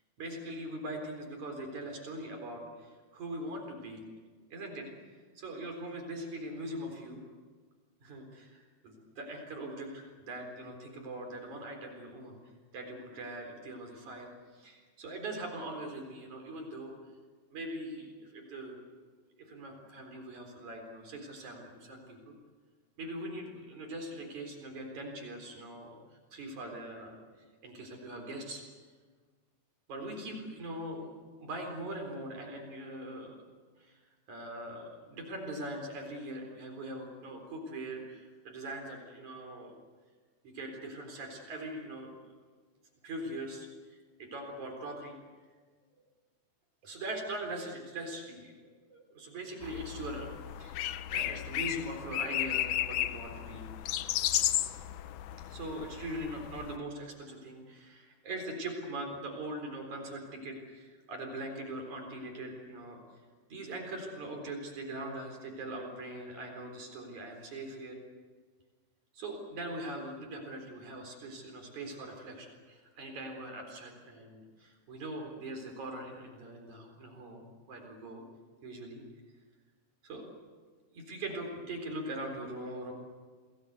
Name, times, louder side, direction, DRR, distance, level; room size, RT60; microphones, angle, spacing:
voice 1, 0.2-4.0 4.5-4.9 5.4-7.3 8.0-12.4 12.7-14.3 14.5-17.0 17.5-18.8 19.4-22.4 23.0-26.0 26.3-27.2 27.6-28.6 29.9-31.1 31.4-33.3 33.8-34.0 34.3-39.7 40.4-42.1 43.0-43.7 44.2-45.2 46.8-48.5 48.9-50.3 50.6-50.8 51.1-53.7 55.5-63.0 63.5-68.0 69.1-77.4 77.7-78.2 78.6-79.0 80.0-80.3 80.9-82.9, right 1 dB, 65° right, 2 dB, 5.4 m, -41 dB
sound 1, 49.6-56.8, left 12 dB, 75° left, 2.3 m, -34 dB
29.5 x 20.0 x 8.1 m, 1.5 s
omnidirectional pair, 3.7 m